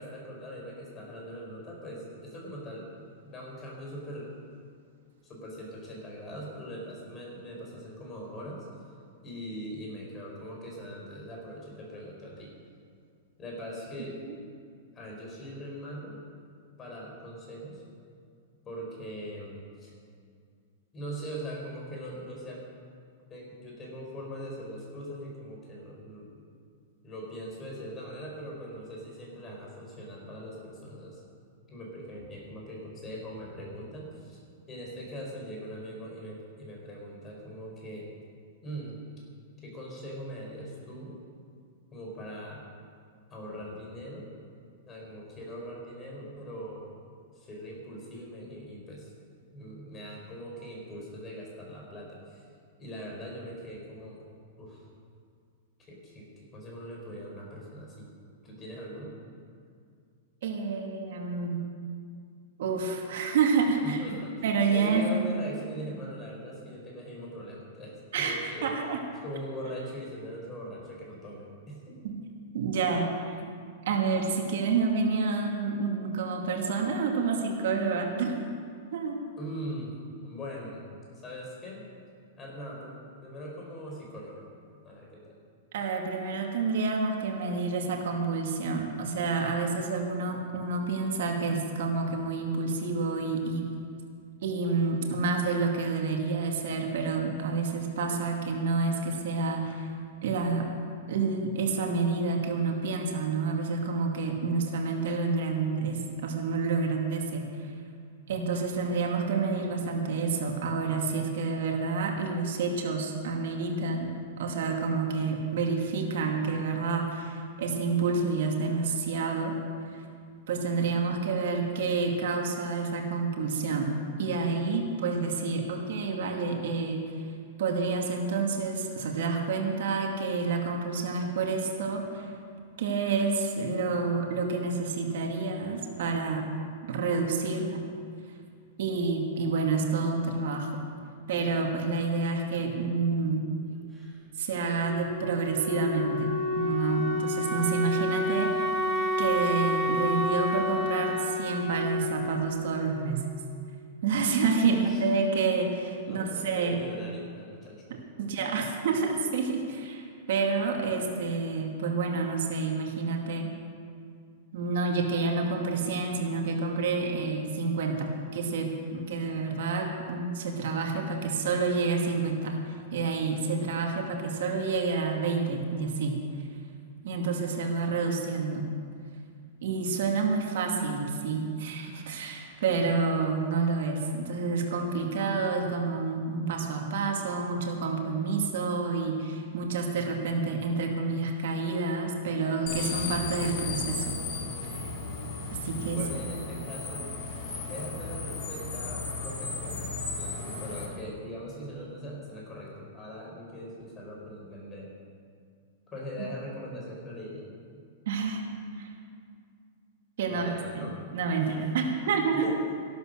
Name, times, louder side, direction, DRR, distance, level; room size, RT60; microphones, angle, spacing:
voice 1, 0.0-2.9 3.2-4.4 5.2-8.7 9.2-12.5 13.4-14.2 14.9-16.2 16.8-17.8 18.6-20.0 20.9-22.6 23.3-26.4 27.0-31.2 31.7-34.4 34.7-38.0 38.6-39.0 39.6-41.2 41.9-42.6 43.3-44.3 44.9-46.9 47.3-49.1 49.5-52.4 52.8-54.2 54.6-54.8 55.8-58.1 58.4-59.1 63.8-64.4 64.7-68.7 69.2-72.0 79.4-79.9 80.2-80.8 81.1-81.9 82.4-84.5 84.8-85.3 154.6-155.0 156.0-157.8 158.2-158.4 195.9-197.1 197.7-204.9 205.9-207.5 210.3-211.0 211.3-211.7 212.4-212.6, equal, 20° left, -2 dB, 4.4 m, -41 dB
voice 2, 60.4-61.6 62.6-64.0 64.4-65.1 68.1-69.0 72.0-72.2 72.5-73.4 73.9-78.4 78.9-79.2 85.7-93.7 94.4-99.9 100.2-100.7 101.1-107.4 108.3-119.6 120.5-123.9 124.2-127.0 127.6-132.3 132.8-136.4 136.9-137.8 138.8-140.7 141.3-143.4 144.4-148.6 149.2-153.2 154.0-156.8 157.9-163.5 164.5-172.5 172.9-176.2 177.0-178.6 179.6-194.1 194.7-194.9 195.5-196.0 208.1-208.4 208.8-208.9 210.2-210.9 211.1-212.4, right 4 dB, 70° right, 1 dB, 2.3 m, -29 dB
Wind instrument woodwind instrument, 144.8-153.5, left 1 dB, 5° right, 2.4 m, -30 dB
sound 1, 192.7-200.9, left 4 dB, 40° left, 3.8 m, -35 dB
14.0 x 12.0 x 6.5 m, 2.2 s
supercardioid pair, 155°, 0 cm